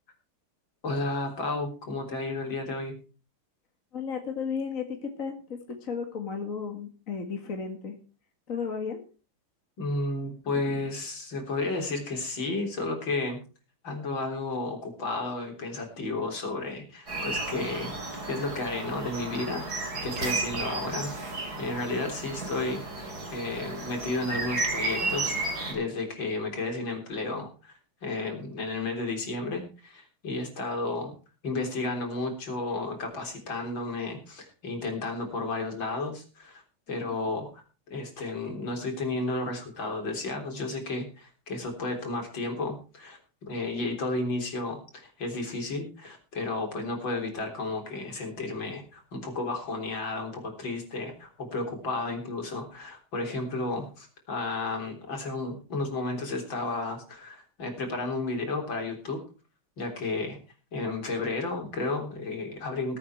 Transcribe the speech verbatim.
Hola Pau, ¿cómo te ha ido el día de hoy? Hola, ¿todo bien? ¿Y a ti qué tal? Te he escuchado como algo eh, diferente. ¿Todo va bien? Mm, pues se podría decir que sí, solo que ando algo ocupado y pensativo sobre pues qué, qué es lo que haré, ¿no? De mi vida, qué estoy haciendo ahora. En realidad sí estoy eh, metido en algunos proyectos desde que me quedé sin empleo eh, en el mes de diciembre y he estado investigando mucho, capacitándome e intentando por varios lados, pero este, no estoy teniendo los resultados deseados. Yo sé que, que eso puede tomar tiempo eh, y todo inicio es difícil, pero pues no puedo evitar como que sentirme un poco bajoneada, un poco triste o preocupada incluso. Por ejemplo, am, hace un- unos momentos estaba eh, preparando un video para YouTube, ya que en febrero, creo, eh, abren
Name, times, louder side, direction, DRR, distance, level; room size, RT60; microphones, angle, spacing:
voice 1, 0.8-2.9 9.8-13.4 13.8-17.9 18.3-19.6 20.0-31.1 31.4-36.6 36.9-37.6 37.9-43.2 43.5-59.2 59.8-60.4 60.7-63.0, left 2 dB, 60° left, 3 dB, 4.3 m, -32 dB
voice 2, 3.9-8.0 8.5-9.0 10.5-10.8 36.9-37.2 43.7-43.9, left 6 dB, 40° left, 4 dB, 2.1 m, -34 dB
sound 1, 17.1-25.7, right 3 dB, 45° right, 4.1 m, -33 dB
20.5 x 8.6 x 4.6 m, 0.34 s
omnidirectional pair, 2.4 m